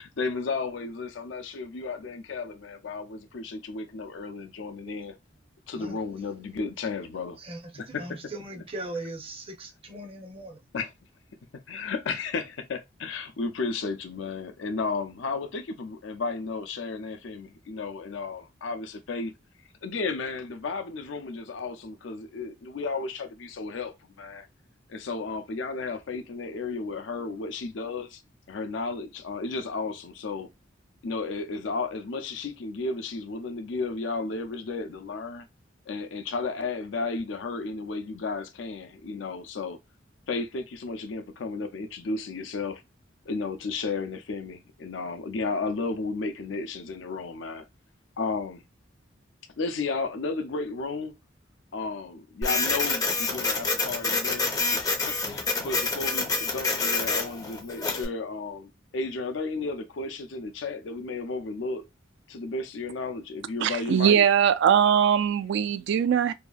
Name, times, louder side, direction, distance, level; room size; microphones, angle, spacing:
voice 1, 0.0-5.2 5.7-7.4 7.8-8.1 8.5-8.6 10.7-10.9 11.7-19.3 19.8-24.5 24.9-28.2 28.5-30.5 31.0-35.5 35.9-39.8 40.3-42.8 43.3-47.7 48.2-48.6 49.6-51.2 51.7-61.9 62.3-64.2, left 3 dB, 70° left, 0.5 m, -33 dB
voice 2, 7.4-10.6, right 2 dB, 30° right, 0.6 m, -39 dB
Printer, 52.4-58.1, left 3 dB, 20° left, 0.5 m, -27 dB
voice 3, 63.6-66.3, right 8 dB, 65° right, 0.3 m, -21 dB
2.7 x 2.4 x 2.3 m
head